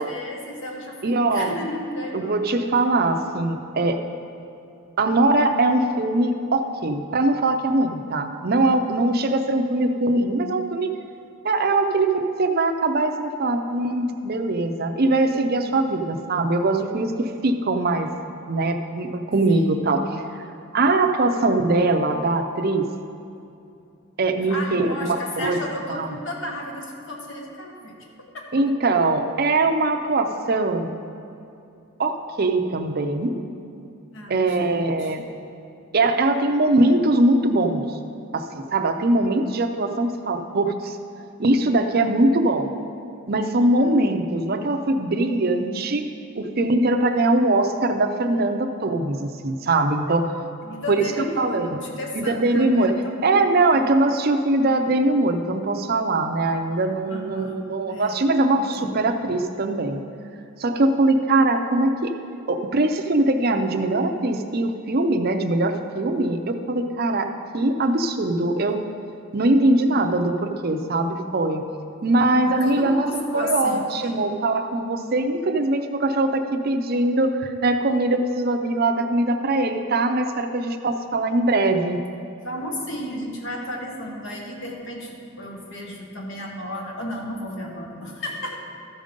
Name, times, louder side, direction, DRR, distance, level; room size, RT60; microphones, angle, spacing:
voice 1, 0.0-2.4 19.5-19.9 24.5-28.5 34.1-35.2 43.8-44.3 50.6-53.9 57.1-58.3 58.5-59.2 72.1-74.1 82.4-88.6, left 1 dB, 60° left, 0 dB, 1.4 m, -34 dB
voice 2, 1.0-1.5 2.1-4.0 5.0-10.9 11.4-18.1 18.5-20.0 20.7-22.9 24.2-25.6 25.9-26.1 28.5-30.9 32.0-33.3 34.3-35.2 35.9-37.8 38.3-41.0 41.4-42.7 43.3-46.0 46.4-50.3 50.9-51.1 51.4-51.8 52.2-52.9 53.2-60.0 60.6-62.1 62.5-68.8 69.3-71.6 72.0-73.1 73.3-82.0, right 2 dB, 45° right, 5 dB, 0.6 m, -21 dB
13.5 x 5.2 x 5.2 m, 2.6 s
head